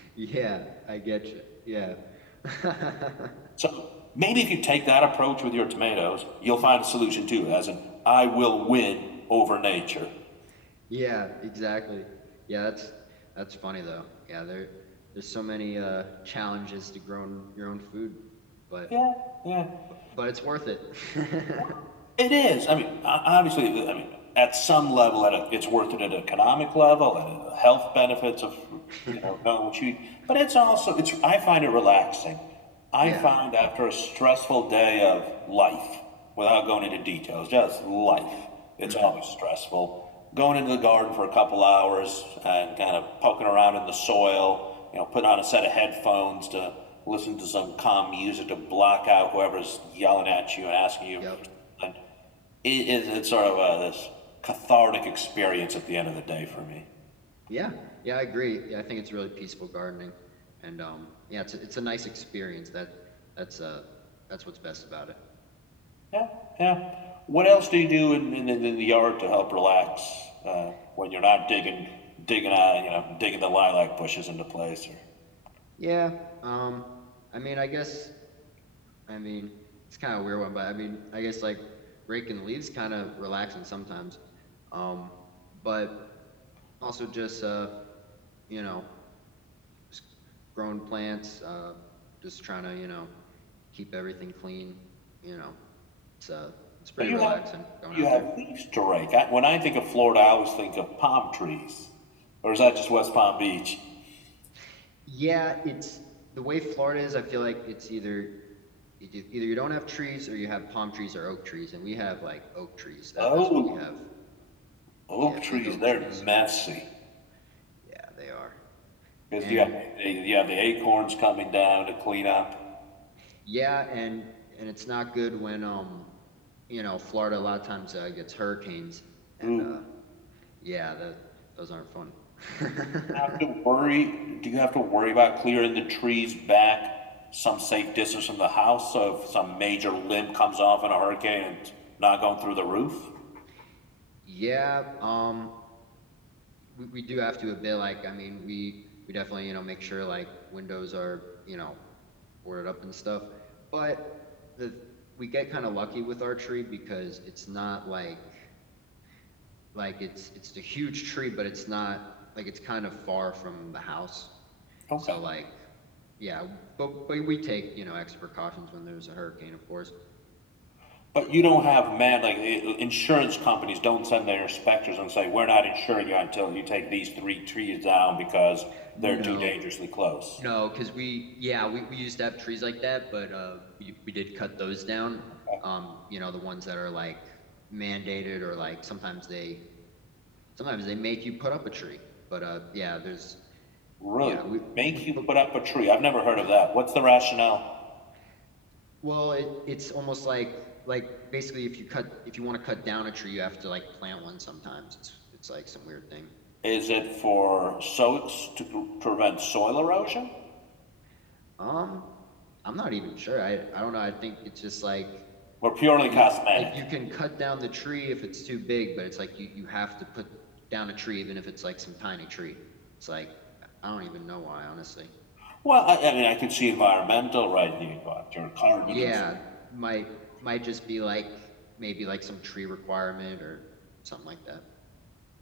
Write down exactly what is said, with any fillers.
Yeah, I get you. Yeah. So maybe if you take that approach with your tomatoes, you'll find a solution too, as in, I will win over nature. Yeah, exactly. Yeah, that's that's funny though. Yeah, there there's so many uh, challenges to growing your own food, but yeah, yeah, but it's worth it. It is. I mean, obviously, I mean, at some level, at a, it's worth it at an economic level, at a health benefits of, you know, knowing what you eat. But it's also, it's. I find it relaxing. I yeah. find after a stressful day of life, without going into details, just life, it's mm-hmm. always stressful. Going into the garden for a couple hours and kind of poking around in the soil, you know, putting on a set of headphones to listen to some calm music to block out whoever's yelling at you and asking you. Yep. And it, it, it's sort of a, this cathartic experience at the end of the day for me. Yeah, yeah, I agree. Yeah, I think it's really peaceful gardening, and um, yeah, it's a, it's a nice experience. That that's uh that's what's best about it. Yeah, yeah. What else do you do in, in, in the yard to help relax uh, when you're not digging, digging out, you know, digging the lilac bushes into place? Or... Yeah, um, I mean, I guess, I mean, it's kind of a weird one, but I mean, I guess like raking the leaves kind of relaxing sometimes, um, but also just, uh, you know, just growing plants, uh, just trying to, you know, keep everything clean, you know, it's uh. It's pretty you relaxing. Have, you have leaves to rake. I, when I think of Florida, I always think of palm trees. Or is that just West Palm Beach? Yeah, it's the way Florida is. I feel like it's either either you don't have trees or you have palm trees or oak trees, and we have like oak trees. That, oh, that's what we have. Oak yeah, trees, oak they're trees. Messy. Yeah, they are. Because you have you have the acorns coming down to clean up. Yeah, and and it's not good when um. you know, Florida a lot of times uh, gets hurricanes, and uh, yeah, that, those aren't fun. Do you have to worry? Do you have to worry about clearing the trees back some safe distance from the house, so if some major limb comes off in a hurricane and not going through the roof? Yeah, um, we, we do have to a bit. Like, I mean, we we definitely, you know, make sure like windows are, you know, boarded up and stuff, but the we get kind of lucky with our tree because it's not like, like it's it's a huge tree, but it's not, like it's kind of far from the house. Okay. So like, yeah, but, but we take, you know, extra precautions when there's a hurricane, of course. But you don't have, man, like insurance companies don't send their inspectors and say, we're not insuring you until you take these three trees down because they're no. too dangerously close. No, because we, yeah, we, we used to have trees like that, but uh, we, we did cut those down. Okay. Um, you know, the ones that are like mandated or like sometimes they, sometimes they make you put up a tree. But uh, yeah, there's. Really? Yeah, we, make you put up a tree? I've never heard of that. What's the rationale? Well, it, it's almost like, like basically if you cut, if you want to cut down a tree, you have to like plant one sometimes. It's, it's like some weird thing. Is it for so to prevent soil erosion? Um, I'm not even sure. I, I don't know. I think it's just like. Or purely cosmetic. Like you can cut down the tree if it's too big, but it's like you, you have to put down a tree even if it's like some tiny tree. It's like, I don't even know why, honestly. Well, I, I mean, I could see environmental, right? Your carbon. Yeah, might might just be like maybe like some tree requirement or something like that.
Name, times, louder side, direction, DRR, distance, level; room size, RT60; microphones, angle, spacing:
voice 1, 0.0-3.3 10.5-10.6 10.9-12.0 12.5-12.9 13.4-14.7 15.1-18.2 18.7-18.9 20.1-21.7 28.9-29.5 33.0-33.3 38.8-39.1 51.2-51.4 57.5-57.7 58.0-60.1 60.6-62.9 63.4-63.8 64.3-65.1 75.8-76.1 76.4-76.8 77.3-78.1 79.1-79.5 80.0-81.6 82.1-84.1 84.7-85.1 85.6-85.9 86.8-87.7 88.5-88.8 89.9-90.0 90.6-91.8 92.2-93.1 93.7-94.7 95.2-95.5 96.2-96.5 97.0-98.2 104.5-106.0 106.3-108.3 109.0-113.9 115.2-116.2 117.9-118.6 119.4-119.7 123.2-124.3 124.5-126.0 126.7-129.0 129.4-129.8 130.6-131.1 131.6-132.1 132.4-133.4 143.5-143.7 144.3-145.5 146.7-148.7 149.1-150.2 150.5-151.2 151.5-151.7 152.4-153.2 153.7-154.0 154.6-154.7 155.2-158.5 159.7-162.0 162.3-164.3 165.0-165.4 166.2-169.9 179.0-179.5 180.4-185.2 185.6-187.3 187.7-189.6 190.6-192.0 192.3-193.3 194.2-195.2 198.2-198.3 199.0-200.5 200.9-201.0 201.3-202.1 202.3-206.3 211.6-212.0 212.6-215.0 216.1-216.2 216.5-220.2 220.7-222.6 223.0-223.3 223.8-225.1 228.9-229.4 229.7-230.0 230.4-231.5 231.8-233.6 234.0-234.6, right 3 dB, 50° right, 9 dB, 1.4 m, -33 dB
voice 2, 4.1-9.0 9.3-10.1 18.9-19.1 19.4-19.7 22.2-24.1 24.4-28.8 29.2-30.0 30.3-32.4 32.9-35.9 36.4-38.4 38.8-40.0 40.3-44.6 44.9-46.7 47.1-51.2 51.8-51.9 52.6-54.1 54.4-56.8 66.1-66.3 66.6-66.8 67.3-71.9 72.3-75.0 97.0-97.4 97.9-101.9 102.4-103.8 113.2-113.7 115.1-116.8 119.3-119.7 120.0-122.5 129.4-129.6 133.1-136.8 137.3-141.6 142.0-143.0 164.9-165.2 171.1-178.6 179.0-180.4 185.5-185.6 194.0-194.4 194.8-197.6 206.6-210.3 215.6-216.7 225.4-229.0, left 3 dB, 30° left, 9 dB, 1.1 m, -23 dB
25.0 x 23.5 x 7.2 m, 1.5 s
head